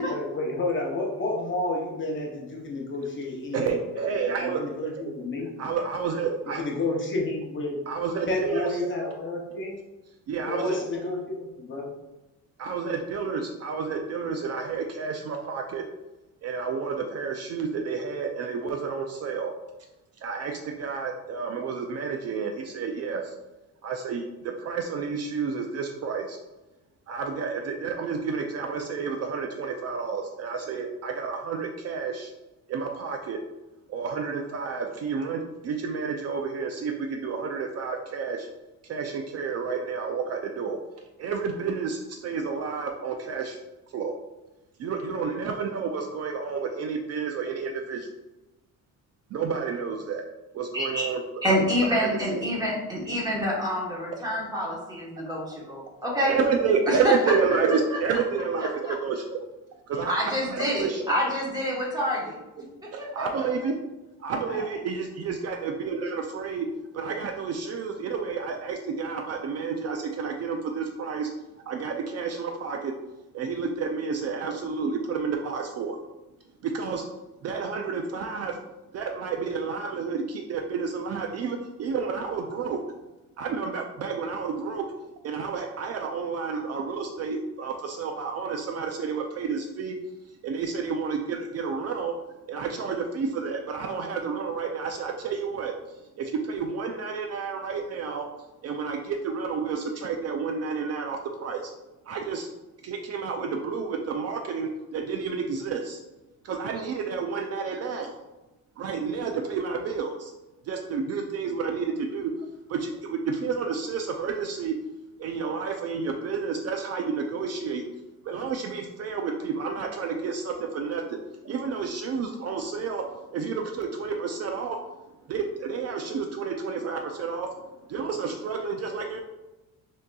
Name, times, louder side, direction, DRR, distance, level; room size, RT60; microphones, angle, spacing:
voice 1, 0.1-3.6 4.2-5.5 6.6-7.8 8.3-9.7 10.4-11.9 64.5-64.7, left 2 dB, 35° left, 0 dB, 0.7 m, -30 dB
voice 2, 3.5-4.7 5.6-6.6 7.9-9.1 9.6-9.7 10.3-10.8 12.6-15.8 16.4-19.5 20.2-23.3 23.8-26.4 27.1-32.3 32.7-33.4 33.9-38.5 38.8-40.8 41.2-43.6 43.9-44.1 44.8-48.1 49.3-50.2 50.5-51.2 51.8-52.4 54.3-54.4 56.1-59.4 59.9-61.1 62.9-63.7 64.2-66.7 66.9-71.3 71.7-72.9 73.3-76.0 76.6-77.0 77.4-78.6 78.9-82.8 83.4-84.8 85.2-89.9 90.4-92.1 92.5-98.2 98.6-101.7 102.1-102.5 102.8-106.0 106.4-108.2 108.8-110.3 110.6-112.3 112.7-114.7 115.2-117.9 118.2-121.2 121.4-124.8 125.3-127.6 127.9-129.2, right 5 dB, 50° right, 3 dB, 0.4 m, -30 dB
voice 3, 50.7-51.1 51.4-56.4 56.9-57.4 58.8-58.9 60.1-62.4 62.8-63.3, equal, 10° right, -4 dB, 1.1 m, -27 dB
6.1 x 2.8 x 2.2 m, 1.0 s
cardioid pair, 135°, 34 cm